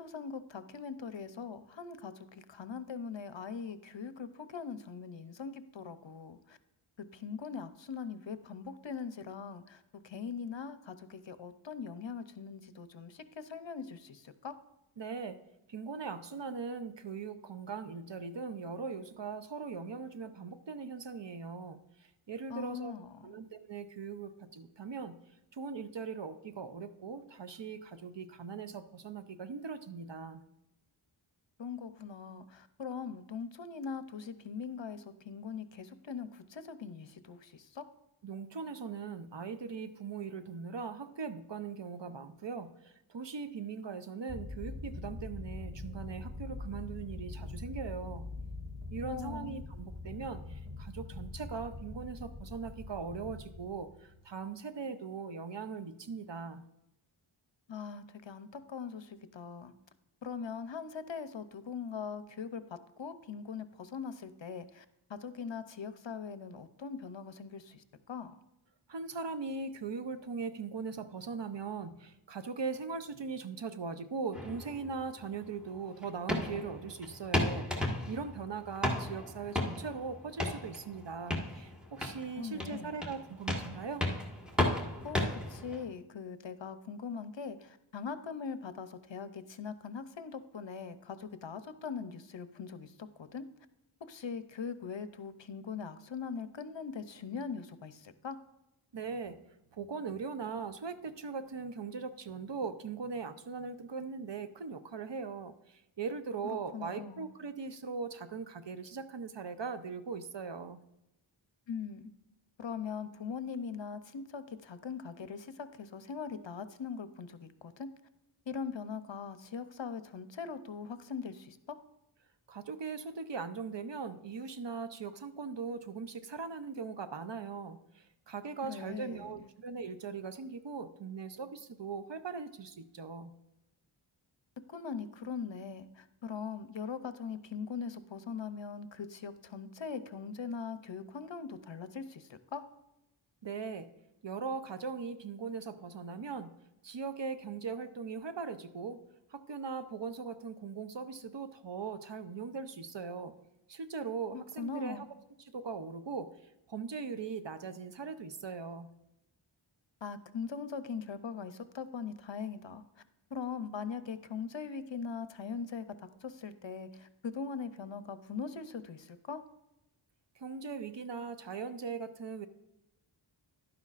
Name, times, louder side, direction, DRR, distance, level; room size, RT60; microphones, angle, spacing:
voice 1, 0.0-6.6 7.1-14.6 22.5-23.4 31.6-37.8 49.1-49.6 57.7-59.7 60.2-64.8 65.1-68.4 82.4-83.0 85.0-93.4 94.1-98.4 106.7-107.3 111.7-112.0 112.6-117.9 118.5-121.8 128.7-129.5 134.7-142.6 154.3-155.0 160.0-162.8 163.3-165.9 166.2-169.4, left 6 dB, 60° left, 12 dB, 0.7 m, -41 dB
voice 2, 15.0-15.4 15.7-21.8 22.3-22.9 23.2-25.2 25.5-30.4 38.2-48.3 48.9-56.6 68.9-77.7 78.1-84.1 98.9-99.4 99.7-110.8 122.5-133.3 143.4-143.9 144.2-146.5 146.8-153.3 153.7-155.1 155.4-156.4 156.7-158.9 170.4-172.5, right 5 dB, 60° right, 11 dB, 0.7 m, -40 dB
sound 1, 44.3-54.4, left 3 dB, 30° right, 2.2 m, -43 dB
sound 2, 74.3-85.9, left 1 dB, ahead, 1.6 m, -35 dB
11.5 x 9.5 x 2.5 m, 0.91 s
wide cardioid pair, 55°, 50 cm